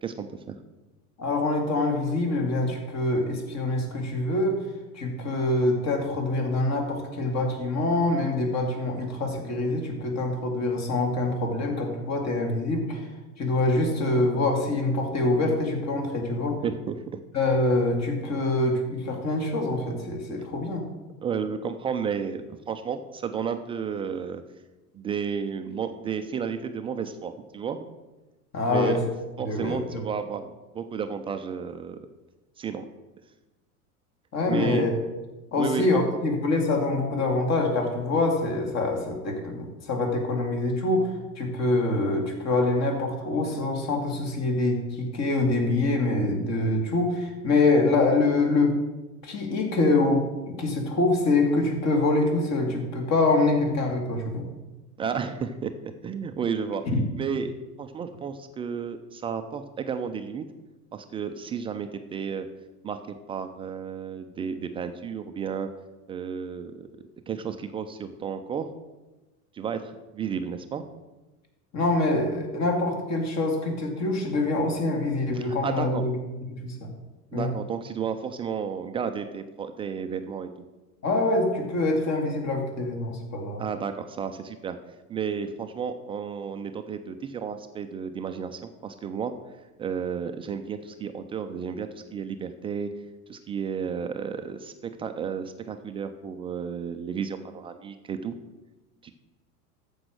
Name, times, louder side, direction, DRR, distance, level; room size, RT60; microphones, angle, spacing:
voice 1, 0.0-0.5 16.6-17.0 21.2-24.4 24.9-27.8 28.7-29.0 29.4-32.0 32.6-32.8 34.5-34.9 35.6-36.0 55.0-56.8 57.2-60.4 60.9-62.5 62.8-63.0 63.3-65.7 66.1-66.9 67.3-68.7 69.5-70.8 75.3-76.0 77.3-80.5 83.6-84.8 85.1-89.3 89.8-92.9 93.3-94.7 95.0-98.3 99.0-99.1, right 6 dB, 15° right, 8 dB, 0.3 m, -32 dB
voice 2, 1.2-4.6 4.9-13.1 13.4-16.6 17.3-20.8 28.5-29.0 29.4-30.0 34.3-34.9 35.5-41.1 41.4-48.8 49.2-54.4 56.9-57.0 71.7-76.2 76.6-76.9 77.3-77.5 81.0-83.6, left 2 dB, 35° left, 2 dB, 2.4 m, -25 dB
13.5 x 5.4 x 6.3 m, 1.1 s
figure-of-eight pair, 80°, 46 cm